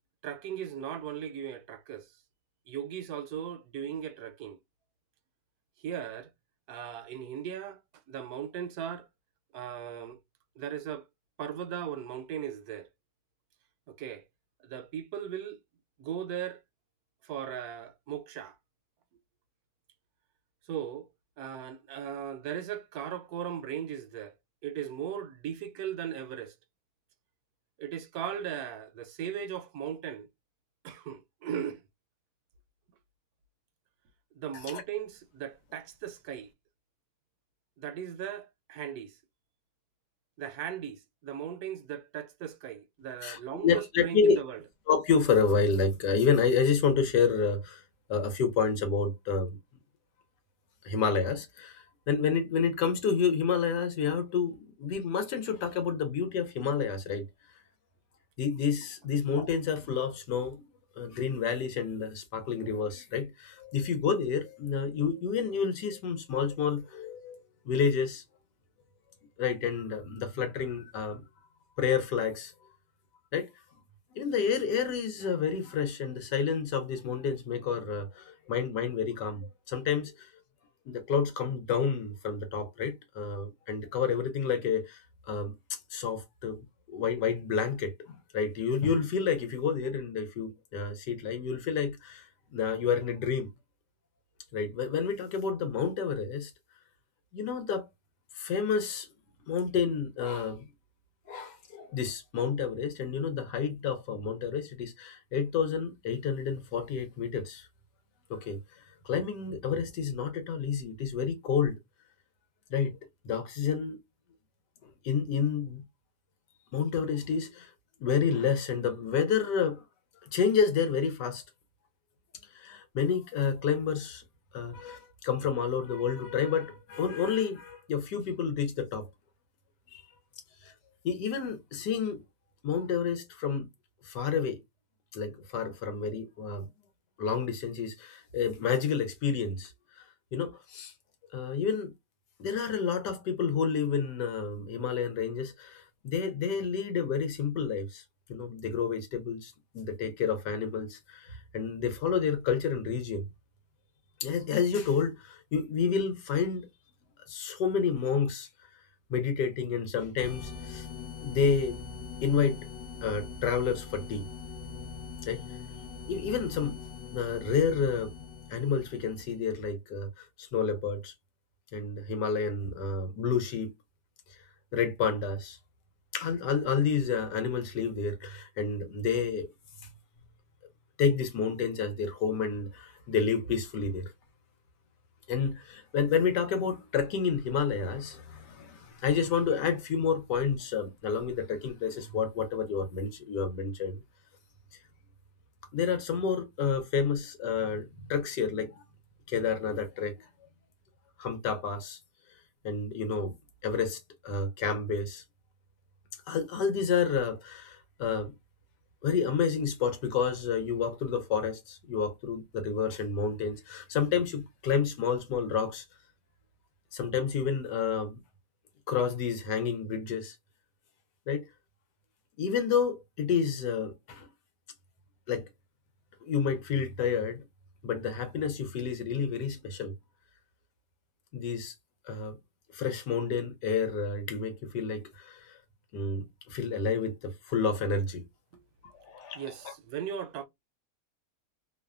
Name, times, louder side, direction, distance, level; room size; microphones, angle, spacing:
voice 1, 0.2-2.1 2.7-4.6 5.8-6.3 6.7-7.8 8.1-9.1 9.5-10.2 10.6-11.1 11.4-12.9 13.9-14.2 14.6-15.6 16.0-16.6 17.2-18.6 20.7-21.1 21.4-24.3 24.6-26.5 27.8-30.3 30.8-31.8 34.3-36.5 37.8-39.2 40.4-44.6 238.5-238.6 239.3-240.4, right 9 dB, 70° right, 0.9 m, -37 dB
voice 2, 43.2-44.4 44.9-47.8 48.1-49.5 50.8-57.3 58.4-60.6 61.0-68.2 69.4-71.2 71.8-72.5 73.3-73.5 74.1-80.3 80.9-85.0 85.3-92.2 92.5-93.5 94.5-96.5 97.3-97.9 98.4-99.1 99.5-100.7 101.3-107.7 108.3-108.6 109.0-111.8 112.7-113.0 113.2-114.0 115.0-115.8 116.7-117.7 118.0-119.8 120.3-121.4 122.5-124.2 124.5-129.1 129.9-130.0 130.6-130.7 131.0-132.2 132.6-133.7 134.0-134.6 135.1-136.7 137.2-139.7 140.3-140.9 141.3-141.9 142.4-148.0 148.3-153.2 154.2-156.7 157.3-158.5 159.1-160.9 161.2-161.8 162.2-162.6 163.0-164.3 165.2-165.4 166.1-166.8 167.1-168.1 168.5-171.1 171.7-173.7 174.7-175.6 176.1-179.5 179.8-179.9 181.0-184.1 185.3-194.0 195.7-198.7 199.3-200.2 201.2-202.0 202.6-203.3 203.6-204.0 204.2-205.2 206.3-208.3 209.0-215.8 216.9-218.2 218.9-220.3 221.3-221.4 222.4-224.3 225.3-225.4 226.2-227.4 227.8-229.9 231.3-231.7 232.1-232.4 232.7-235.5 235.9-238.2 238.8-239.7, left 6 dB, 75° left, 1.4 m, -29 dB
sound 1, 160.2-169.6, left 5 dB, 60° left, 0.6 m, -42 dB
3.0 x 2.2 x 2.3 m
omnidirectional pair, 1.8 m